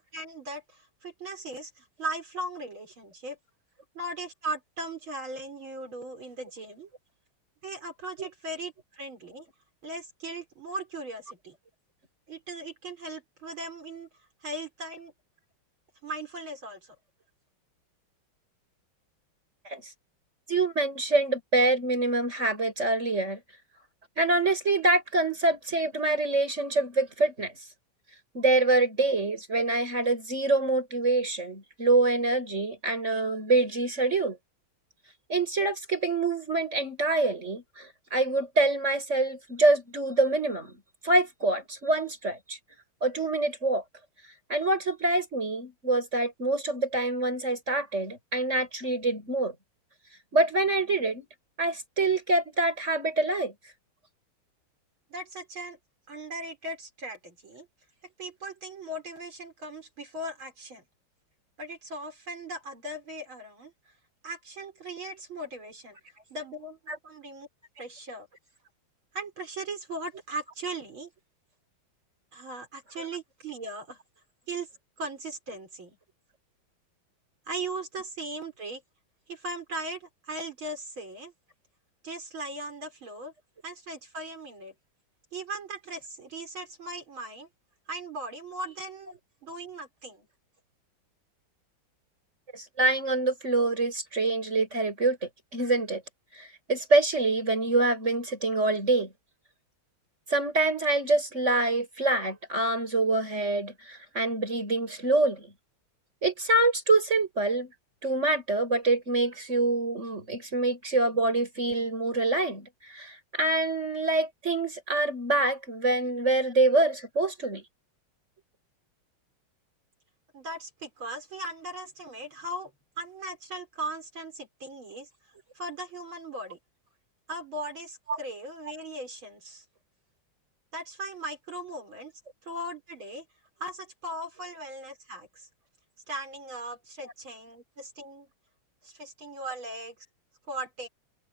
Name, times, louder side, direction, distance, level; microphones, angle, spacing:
voice 1, 0.0-3.4 3.9-6.9 7.6-9.5 9.8-11.5 12.3-14.1 14.4-15.1 16.0-17.0 55.1-55.8 56.1-57.7 58.2-60.8 61.6-63.7 64.2-66.0 66.3-66.8 67.0-67.5 67.8-68.3 69.1-71.1 72.3-74.0 74.5-74.7 75.0-76.0 77.5-78.8 79.3-81.3 82.0-83.3 83.6-84.7 85.3-87.5 87.9-90.3 120.3-122.7 123.0-125.1 125.5-126.6 127.3-129.6 130.7-132.1 132.4-133.3 133.6-135.5 136.1-138.3 138.8-139.9 140.5-140.9, right 1 dB, 80° right, 6.0 m, -38 dB
voice 2, 20.5-23.4 24.2-27.5 28.3-34.4 35.3-40.7 41.0-42.6 43.0-43.8 44.5-49.5 50.3-51.3 51.6-53.5 66.9-67.0 92.5-96.0 96.4-99.1 100.3-105.5 106.2-107.7 108.0-117.6 128.1-128.2, right 2 dB, 35° right, 7.6 m, -26 dB
omnidirectional pair, 2.2 m